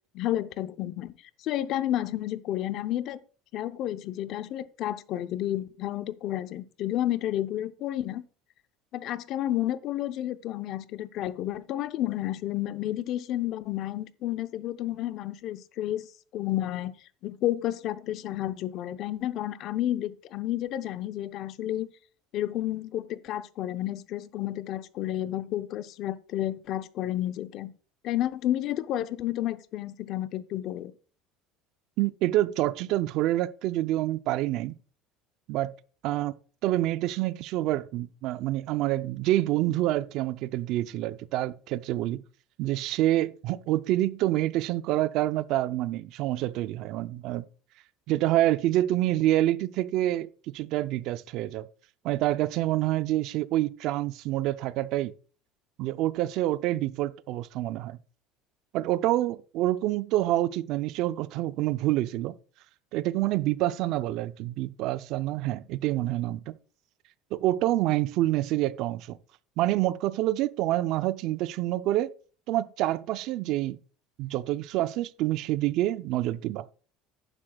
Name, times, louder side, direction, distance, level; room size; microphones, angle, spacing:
voice 1, 0.1-1.1 1.4-3.2 3.5-8.2 8.9-16.1 16.3-16.9 17.2-21.9 22.3-27.7 28.0-30.9, left 13 dB, 50° left, 0.6 m, -31 dB
voice 2, 32.0-34.7 35.5-35.7 36.0-36.3 36.6-42.2 42.6-47.5 48.1-51.7 52.0-55.1 55.8-58.0 58.7-62.4 62.9-66.6 67.3-69.2 69.6-72.1 72.5-73.8 74.2-76.7, right 15 dB, 60° right, 0.4 m, -27 dB
11.5 x 9.8 x 2.3 m
cardioid pair, 145°, 0 cm